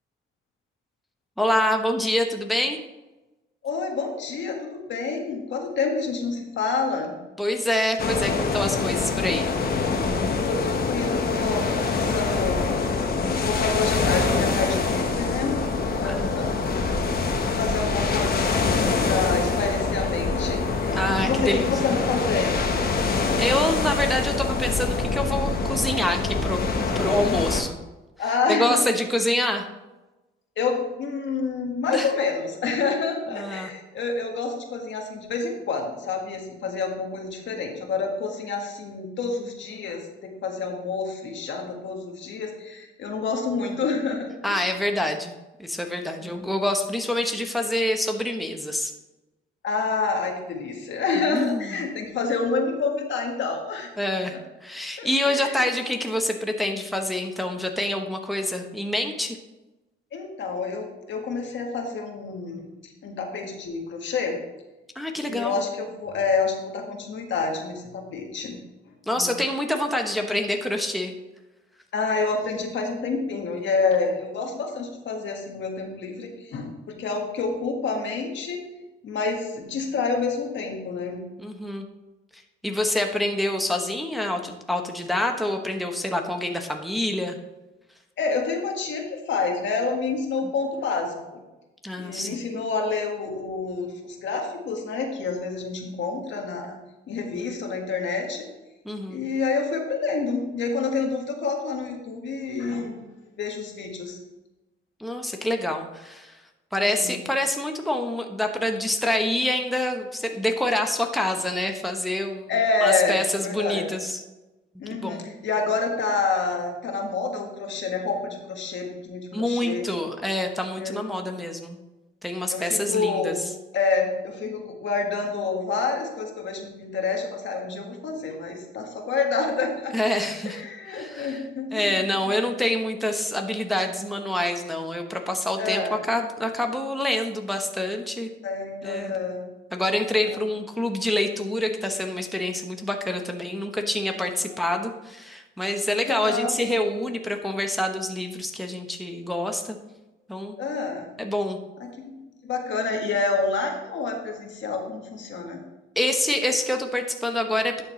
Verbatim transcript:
Olá, bom dia, tudo bem? Oi, bom dia, tudo bem? Quanto tempo que a gente não se fala? Pois é, pois é, como estão as coisas por aí? Tudo tranquilo, tô precisando. Vou sair hoje à tarde com a minha parte livre, né? Tô Tentando fazer alguma coisa assim pra espairecer a mente. E Ah, que você, o que você delícia. anda fazendo? Eu, na verdade, eu tava pensando o que que eu vou cozinhar aqui pro, pro almoço. Você Ah, gosta de cozinhar? eu. Hum, mais ou menos. Ah, Eu, eu gosto de cozinhar assim de vez em quando, sabe? Assim, fazer alguma coisa diferente. Agora, cozinhar assim todos os dias, ter que fazer almoço e janta todos os dias, eu não gosto muito. ah, é verdade. Isso é verdade. Eu, eu gosto principalmente de fazer sobremesas. Ah, ai, que delícia. Hum. Tem que fazer uma e me convidar, então. É. E hoje à tarde, o que que você pretende fazer, então? Já tem alguma coisa em mente? Então, eu, eu comecei a fazer um, um tapete de crochê Ah, que e eu acho que legal. eu vou, é, eu acho que eu vou dar continuidade nesse tapete. Nossa, eu tenho muita vontade de aprender crochê. Ah, eu aprendi faz um tempinho e é, eu gosto bastante de fazer assim no meu tempo livre, porque é algo que ocupa a mente, mas distrai ao mesmo tempo, né? Uhum. E você aprendeu sozinha, auto- autodidata, ou aprendeu, sei lá, com alguém da família? É, eu tenho uma tia que faz, né? Ela me ensinou o ponto básico. Ah, E me sim. ensinou a ler o- os, os gráficos, né? Que às vezes a gente encontra na, em revista ou na internet. Uhum. E aí eu fui aprendendo. E aí quando eu tenho dúvida eu coloco lá no YouTube e vejo os vídeos. Nossa, que legal. Parece, Sim. parece muito bom. Dá para distrair e ainda você decorar a sua casa, né? Fazer um- umas É, peças verdade. bonitas. Que Uhum. bom. E agora tá, tá na moda o crochê, né? Roupa de crochê, biquíni de crochê. Muito, é, tá muito na moda mesmo. Tem umas Eu peças fico, lindas. é, eu fico guardando várias coisas que eu vejo no Pinterest. Eu falo assim, ah, um dia eu vou fazer, mas tá só guardada. É, não, eu não tenho muitas habilidades manuais, não. Eu, para passar o tempo, É, acabo, acabo lendo bastante. lendo, É. aham. Agora entrei para um clube de leitura, que está sendo uma experiência muito bacana também. Nunca tinha participado, mas é Que legal. A gente se legal. reúne para conversar dos livros que a gente gosta. Então, Ah, é bom. ah, que, que bacana. E é online ou é presencial? Como funciona? Esse, esse que eu estou participando agora é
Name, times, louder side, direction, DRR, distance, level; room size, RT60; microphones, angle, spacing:
voice 1, 1.4-2.8 7.4-9.5 16.0-16.4 20.9-21.7 23.1-27.8 28.5-29.7 31.9-32.1 33.3-33.7 44.4-45.3 45.6-48.9 51.3-51.7 54.0-54.4 54.6-59.4 64.9-65.6 69.1-71.1 81.4-81.9 82.6-87.4 91.8-92.4 98.8-99.2 105.0-106.4 106.7-112.5 112.8-114.2 114.9-115.3 119.3-121.8 122.2-123.3 129.9-130.6 130.9-131.4 131.7-138.3 138.8-139.1 139.7-149.8 150.3-150.6 151.2-151.6 156.0-157.8, left 1 dB, ahead, 3 dB, 1.0 m, -26 dB
voice 2, 3.6-7.1 10.4-12.6 13.3-16.6 17.5-22.7 28.2-28.8 30.6-44.3 46.2-46.4 49.6-53.9 54.3-54.4 55.0-55.7 60.1-64.4 65.3-68.6 69.1-69.3 71.9-78.6 79.0-81.2 83.1-83.2 88.2-91.4 92.0-96.8 97.1-98.5 99.1-103.1 103.4-104.2 106.8-107.2 112.5-114.0 114.8-119.9 120.8-120.9 122.5-123.5 123.7-129.9 130.4-132.3 135.6-136.0 138.4-139.4 140.2-140.4 144.4-144.6 146.1-146.7 150.6-151.1 151.8-155.6, left 4 dB, 70° left, 2 dB, 1.7 m, -28 dB
sound 1, 8.0-27.6, left 4 dB, 50° left, 1.2 m, -25 dB
11.5 x 6.6 x 3.2 m, 1.0 s
cardioid pair, 90°, 20 cm